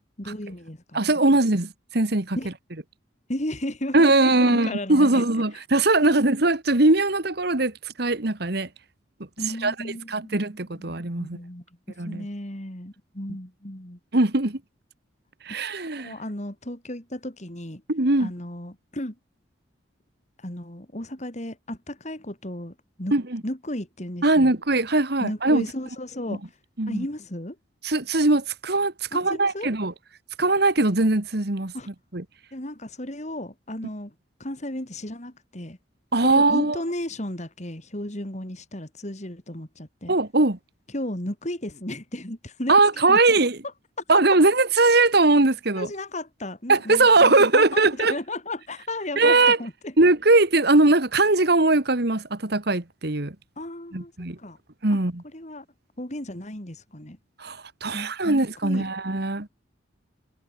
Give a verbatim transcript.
どういう意味ですあ、か？それ同じです。先生にかけられる。ええうわけわかんうん。そうそうらない。そうそう。だそう、なんかね、そういうちょ微妙なところで使いなんかね、ううー知らずに使ってるっん。てことはありますね。かですけられる。ね。うんうん。私もあの東京行った時にうんうん。あのあの大阪であったかいことをぬ、うんうん。ぬくいって言うんであ、すよ。ぬくい。はいはい。あ、でもぬくい、そうそうそう。あ、言いうん。ます。つ通じます。使わ使わな通じます。いけど使わないけど全然通じます。あ、ぬくい。で、なんかそれをあの関西弁って知らなくて、あこうイントあ。ネーションだけ標準語にしたら通じると思っちゃって、おお。今日ぬくいですねって言ったんでああ、かわすけど、いい。あ、でも全然通じると思うんですけど。通じなかった。な、嘘。なんかみたいな。あ、やばと思って。ぬくいって、あの、なんか漢字が思い浮かびます。暖かいっていう。ああ、ぬくい。そっか。あ、うん。これは方言じゃないんですかね。どうなんですかね。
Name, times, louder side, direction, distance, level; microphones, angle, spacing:
voice 1, 0.2-1.0 1.3-1.4 2.4-2.5 3.3-5.2 6.0-6.2 9.4-10.3 10.8-10.9 11.2-11.6 12.1-14.0 16.0-17.8 18.2-19.2 20.4-23.1 23.4-24.5 25.2-26.5 26.9-27.6 29.1-29.7 31.7-31.9 32.5-34.1 34.4-35.8 36.2-40.1 40.9-42.7 43.1-43.4 44.1-44.2 45.8-49.9 53.6-54.6 54.9-55.0 55.3-55.6 56.0-57.2 57.9-58.8, left 1 dB, 35° left, 3.1 m, -34 dB
voice 2, 0.9-2.4 3.9-8.7 9.6-9.7 10.1-11.4 12.0-12.3 14.1-14.6 15.4-16.1 17.9-18.3 23.1-23.4 24.2-25.6 26.3-26.4 26.8-27.0 27.8-29.9 30.4-31.7 32.1-32.2 36.1-36.8 40.1-40.6 42.7-43.6 44.1-45.9 46.7-48.2 49.2-49.6 50.0-53.3 53.9-54.4 54.8-55.2 57.4-59.5, right 2 dB, 55° right, 1.8 m, -20 dB
head